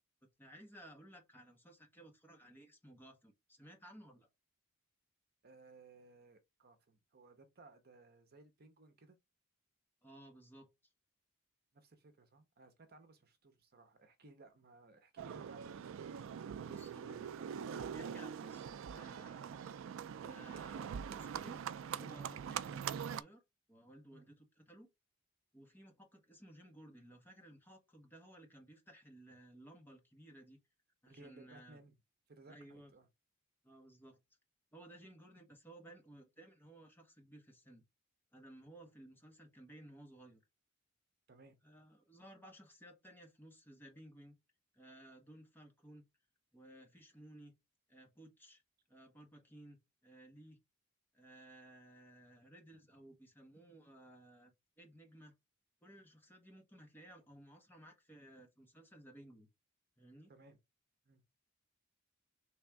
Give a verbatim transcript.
كنت عايز اقول لك على مسلسل كده بتفرج عليه اسمه جاثم، سمعت عنه ولا لا؟ آه كافن هو ده بتاع ده زي البينجوين كده. اه بالظبط. نفس الفكرة صح؟ أنا سمعت عنه بس ما شفتوش بصراحة. احكي لي، لا ما احكي لي كده عنه. بيحكي عن آه مسيحي. هو هو صغير ووالده ووالدته اتقتلوا، وفي محقق اسمه جيم جوردن. لو فاكر المحقق ده هو اللي كان بيفتح ال- اللمبة الكبيرة دي اوكي، عشان آه، باتمان في ذا دارك نايت ايوه. اه. اه بالظبط. هو ده جيم جوردن، بس هو باين قدام ان هو شخص كبير في السن، ادم هو في المسلسل كان باين ان هو صغير. تمام. آه، ظهر بقى شخصيات تانية في نص ذا بينجوين، آه، دون فالكون، وفيش موني، آه، بوتش، آه، بارباكين، آه، لي، آه، ريدلز أو بيسموه آه، إيد نجمة. كل الشخصيات دي ممكن هتلاقيها أو معاصرة معاك في في مسلسل ذا بينجوين، فاهمني؟ تمام. مم.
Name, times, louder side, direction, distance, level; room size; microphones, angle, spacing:
voice 1, 0.2-4.3 10.0-10.7 16.7-17.3 17.7-19.6 19.9-23.4 23.7-24.9 25.5-30.6 31.0-31.8 32.5-32.9 33.6-34.2 34.7-37.8 38.3-40.4 41.6-44.4 44.7-46.1 46.5-47.5 47.9-48.6 48.9-50.6 51.1-55.4 55.8-59.5 60.0-60.3, right 1 dB, 10° left, 1.1 m, -58 dB
voice 2, 5.4-9.2 11.7-15.8 24.1-24.3 31.1-31.9 32.3-33.1 41.3-41.6 60.3-60.6 61.0-61.2, right 3 dB, 50° right, 0.9 m, -60 dB
Livestock farm animals working animals, 15.2-23.2, right 8 dB, 65° right, 0.3 m, -43 dB
3.4 x 3.2 x 4.6 m
head